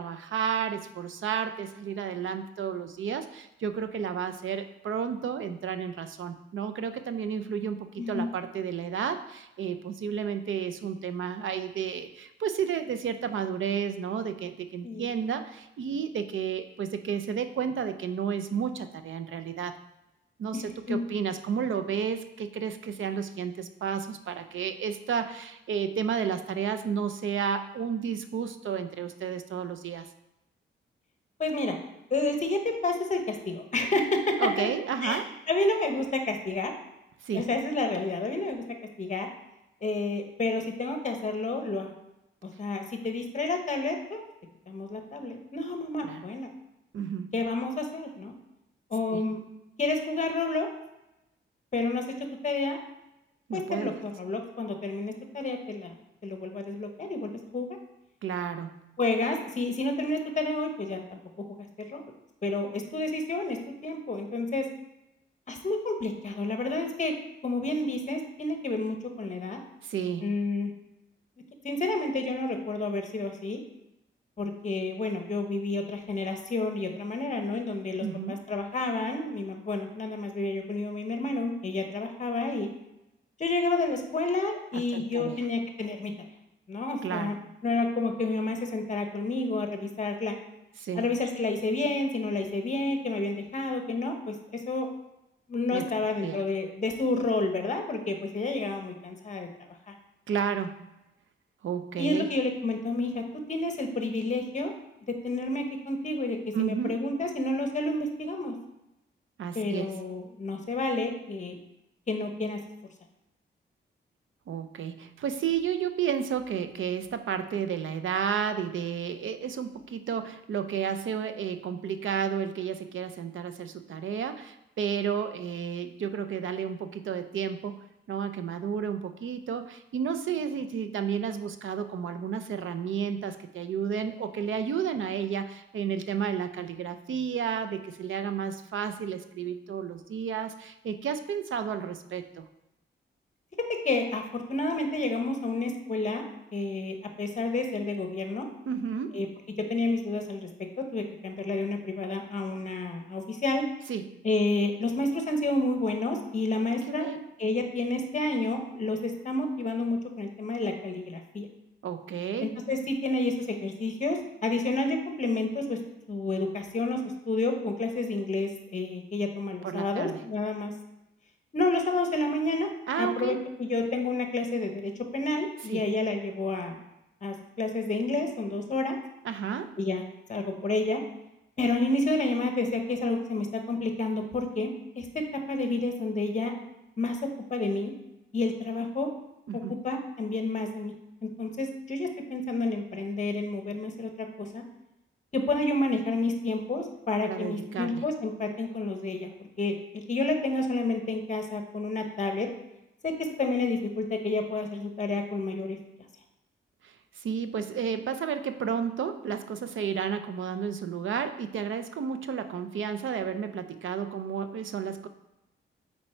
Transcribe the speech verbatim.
trabajar, esforzarte, salir adelante todos los días, yo creo que la va a hacer pronto entrar en razón, ¿no? Creo que también influye un poquito la Ujú. parte de la edad, eh, posiblemente es un tema ahí de, pues sí, de, de cierta madurez, ¿no? De que, de que Sí. entienda y de que, pues de que se dé cuenta de que no es mucha tarea en realidad. No sé, ¿tú qué opinas? ¿Cómo lo ves? ¿Qué crees que sean los siguientes pasos para que este tema de las tareas no sea un disgusto entre ustedes todos los días? Pues mira, el siguiente paso es el castigo. Okey, ajá. A mí no me gusta castigar, o sea, esa es Sí. la realidad, a mí no me gusta castigar, eh, pero si tengo que hacerlo, lo hago. O sea, si te distrae la tablet, pues, te quitamos la tablet. No, mamá, Claro. bueno, Ujú. ¿qué vamos a hacer, no? Sí. O, ¿quieres jugar Roblox, pero no has hecho tu tarea? No Pues te bloqueo puedes. Roblox, cuando termines tu tarea te la te lo vuelvo a desbloquear y vuelves a jugar. Claro. Juegas, si si no terminas tu tarea hoy, pues ya tampoco jugaste Roblox, pero es tu decisión, es tu tiempo. Entonces, es muy complicado. La verdad es que, como bien dices, tiene que ver mucho con la edad. Sí. Mm, sinceramente, yo no recuerdo haber sido así, porque, bueno, yo viví otra generación y otra manera, ¿no? En donde los Ujú. papás trabajaban, mi ma bueno, nada más vivía yo con mi mamá y mi hermano, ella trabajaba y yo llegaba de la escuela y Hacer yo tarea. tenía que tener mi tarea, ¿no? O Claro. sea, no era como que mi mamá se sentara conmigo a revisarla, a Sí. revisar si la hice bien, si no la hice bien, qué me habían dejado, qué no, pues eso no No estaba dentro existía. de de su rol, ¿verdad? Porque, pues, ella llegaba muy cansada de trabajar. Claro. Y es lo que yo le Okey. comento a mi hija: "Tú tienes el privilegio de tenerme aquí contigo y de que si me Ujú. preguntas y no lo sé, lo investigamos, Así es. pero no se vale que que no quieras esforzarte". Okey. Pues sí, yo yo pienso que que esta parte de la edad y de e es un poquito lo que hace, eh, complicado el que ella se quiera sentar a hacer su tarea, pero, eh, yo creo que dale un poquito de tiempo, ¿no? A que madure un poquito. Y no sé si si también has buscado como algunas herramientas que te ayuden o que le ayuden a ella en el tema de la caligrafía, de que se le haga más fácil escribir todos los días, eh, ¿qué has pensado al respecto? Fíjate que afortunadamente llegamos a una escuela que, a pesar de ser de gobierno, Ujú. eh, porque yo tenía mis dudas al respecto, tuve que cambiarla de una privada a una a oficial, Sí. eh, los maestros han sido muy buenos y la Qué maestra bien. que ella tiene este año los está motivando mucho con el tema de la caligrafía. Okey. Entonces, sí tiene ahí esos ejercicios. Adicional de complemento su es su educación o su estudio con clases de inglés, eh, que ella toma los Por la sábados, tarde. nada más. No, los sábados en la mañana, Ah, aprovecho okey. que yo tengo una clase de derecho penal y a ella Sí. la llevo a a sus clases de inglés, son dos horas, y Ajá. ya salgo por ella. Pero al inicio de la llamada te decía que es algo que se me está complicando, porque esta etapa de vida es donde ella más se ocupa de mí y el trabajo Ujú. ocupa también más de mí. Entonces, yo ya estoy pensando en emprender, en moverme a hacer otra cosa, que pueda yo manejar mis tiempos para Para que mis dedicarle. tiempos empaten con los de ella, porque el que yo la tenga solamente en casa con una tablet, sé que eso también le dificulta que ella pueda hacer su tarea con mayor eficacia. Sí, pues, eh, vas a ver que pronto las cosas se irán acomodando en su lugar y te agradezco mucho la confianza de haberme platicado cómo son las co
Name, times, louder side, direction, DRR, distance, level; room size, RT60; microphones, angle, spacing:
voice 1, 0.0-19.8 20.4-30.1 34.4-35.3 37.2-37.5 46.0-46.2 46.9-47.3 49.1-49.2 53.5-53.9 58.2-58.9 69.8-70.3 78.0-78.4 84.7-85.4 87.0-87.3 90.8-91.0 95.7-95.9 96.2-96.4 100.3-100.9 101.6-102.3 106.5-107.0 109.4-109.9 114.5-142.5 148.7-149.2 153.9-154.2 156.9-157.2 161.8-162.5 169.6-170.2 172.9-173.4 175.7-175.8 179.2-179.8 189.5-189.7 197.2-198.0 206.8-215.1, right 7 dB, 80° right, 9 dB, 0.6 m, -32 dB
voice 2, 8.0-8.3 14.8-15.1 20.5-21.0 31.4-31.8 32.1-34.7 35.0-35.2 35.5-36.7 37.3-38.6 39.0-39.3 39.8-41.9 42.4-44.2 44.7-46.5 47.3-48.3 48.9-49.4 49.8-50.7 51.7-52.0 52.4-52.8 53.5-55.9 56.2-57.7 59.0-61.2 61.6-62.0 62.4-64.7 65.5-67.1 67.4-69.6 70.2-70.7 71.6-73.6 74.4-82.7 83.4-86.1 86.7-87.4 87.6-90.4 90.9-94.9 95.5-99.5 99.9-100.0 102.0-104.7 105.1-108.5 109.5-111.6 112.1-112.6 143.8-148.5 149.1-149.3 149.7-150.5 150.8-153.6 154.2-157.1 157.4-161.5 162.4-165.8 166.1-167.0 167.3-170.7 171.5-172.7 173.0-176.8 177.2-179.0 179.8-181.0 181.6-185.1 185.5-186.5 187.0-187.2 187.5-187.9 188.3-189.1 189.8-190.9 191.2-194.6 195.3-199.3 199.6-202.5 203.0-205.8, left 2 dB, 40° left, 5 dB, 1.0 m, -30 dB
8.3 x 4.5 x 4.4 m, 0.91 s
wide cardioid pair, 155°, 20 cm